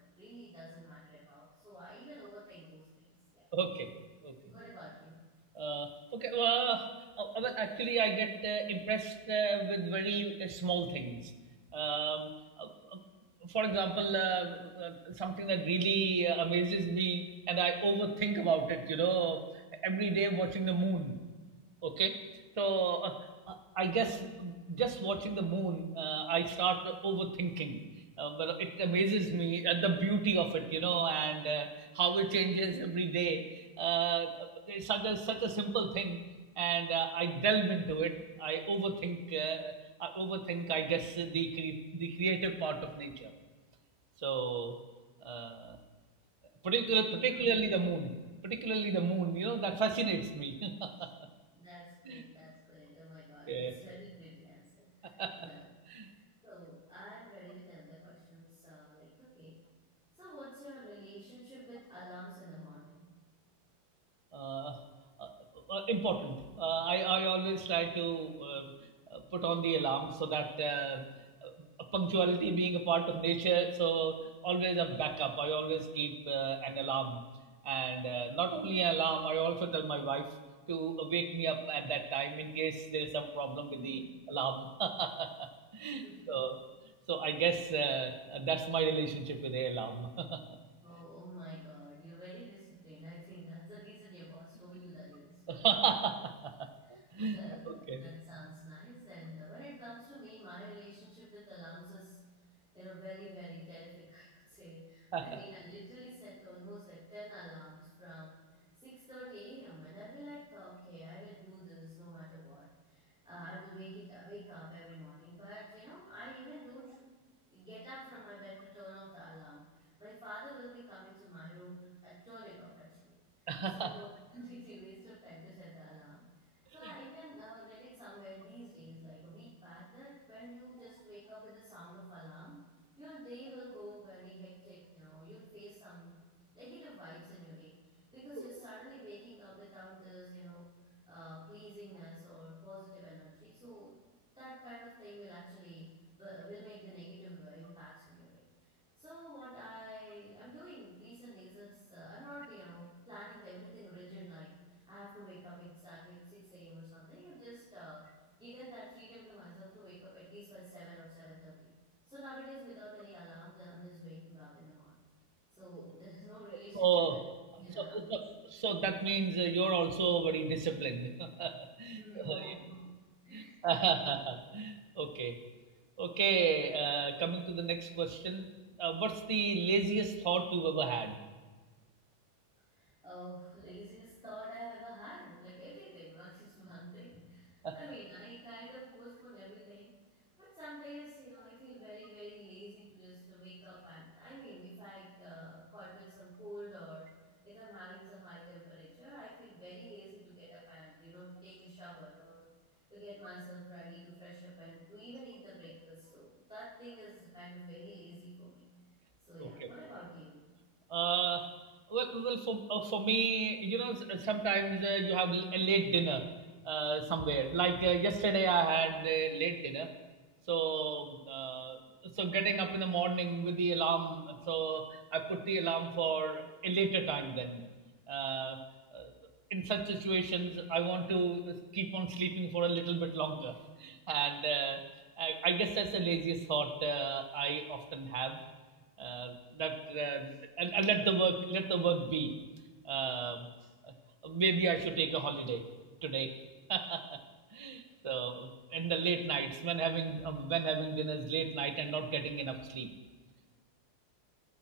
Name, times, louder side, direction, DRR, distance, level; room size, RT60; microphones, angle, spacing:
voice 1, 0.0-3.5 4.4-5.2 47.2-47.6 51.5-55.8 56.1-59.6 60.1-63.1 83.7-84.1 86.0-86.5 90.8-95.7 96.8-102.2 102.4-117.0 117.5-132.6 133.0-136.2 136.5-143.9 144.3-158.1 158.4-161.7 162.1-165.0 165.6-167.2 167.6-168.3 171.9-174.2 182.7-197.2 197.4-202.5 202.9-208.7 209.3-210.4 240.2-240.3 247.8-247.9, right 1 dB, ahead, -10 dB, 3.7 m, -50 dB
voice 2, 3.5-3.9 4.2-4.3 5.5-6.9 7.2-11.3 11.7-12.3 12.6-13.0 13.4-19.4 19.8-21.1 21.8-22.1 22.6-23.1 23.5-27.8 28.2-36.2 36.6-39.7 40.0-43.3 44.2-44.7 45.2-45.8 46.6-48.1 48.4-51.1 52.1-52.2 53.5-53.8 55.2-55.4 55.9-56.1 64.3-64.8 65.2-65.3 65.7-68.7 69.1-71.0 71.4-71.5 71.9-74.1 74.4-77.2 77.6-80.3 80.7-84.0 84.3-86.6 87.1-90.4 95.5-96.2 96.9-97.4 97.9-98.0 105.1-105.4 123.5-123.9 166.7-167.2 167.8-168.2 168.5-172.5 173.3-175.3 176.0-178.5 178.8-181.2 187.6-187.7 209.4-209.7 210.9-211.5 211.9-216.2 216.6-219.9 220.5-221.8 222.0-227.6 228.1-228.6 228.9-229.1 229.5-233.5 233.8-234.8 235.2-238.4 239.0-242.3 242.8-243.5 243.8-243.9 244.2-245.6 246.0-246.3 246.7-247.2 247.5-252.9, right 5 dB, 50° right, 7 dB, 0.3 m, -32 dB
15.0 x 14.5 x 4.4 m, 1.3 s
omnidirectional pair, 2.4 m